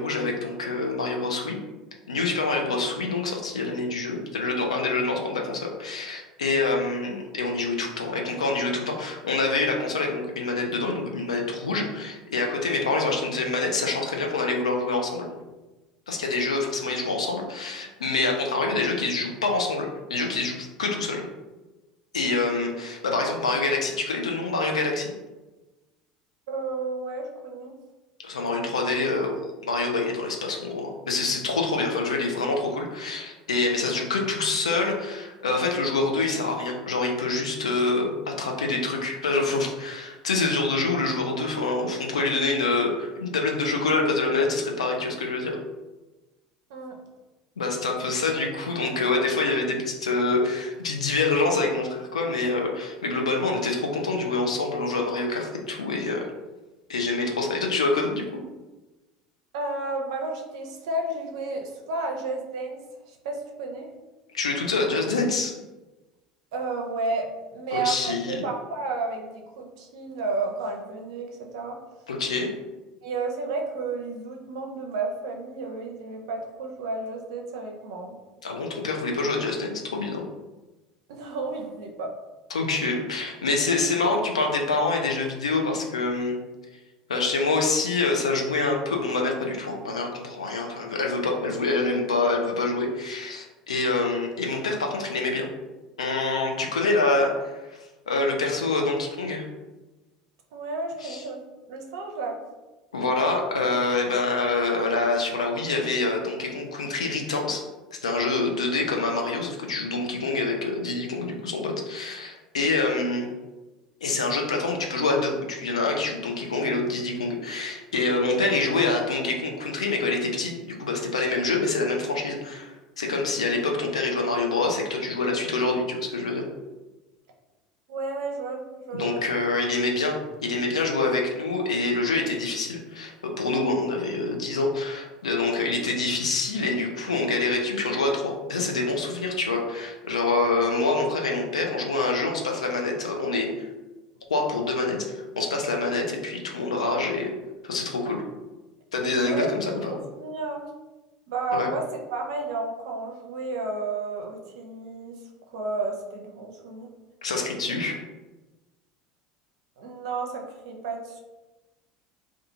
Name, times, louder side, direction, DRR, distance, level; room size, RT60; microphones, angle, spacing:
voice 1, 0.0-1.6 2.1-15.3 16.1-21.2 22.1-25.1 28.2-45.6 47.6-56.2 56.9-58.4 64.3-65.5 67.7-68.4 72.1-72.5 78.4-80.2 82.5-86.4 87.1-95.5 96.0-97.8 98.1-99.5 101.0-101.2 102.9-107.6 108.0-113.3 114.0-126.4 128.9-130.2 130.4-143.7 144.3-147.3 147.6-148.2 148.9-149.9 151.5-151.7 157.2-157.9, left 3 dB, 80° left, 2 dB, 0.4 m, -26 dB
voice 2, 26.5-27.7 46.7-47.0 59.5-62.8 63.1-63.9 66.5-67.3 67.5-71.8 73.0-78.2 81.1-82.1 100.5-101.4 101.7-102.4 127.9-129.2 149.2-149.5 149.9-150.6 151.3-151.8 152.1-155.2 155.5-156.9 157.6-157.7 159.8-161.2, right 3 dB, 65° right, 2 dB, 0.5 m, -32 dB
2.4 x 2.3 x 2.7 m, 1.1 s
figure-of-eight pair, 70°, 3 cm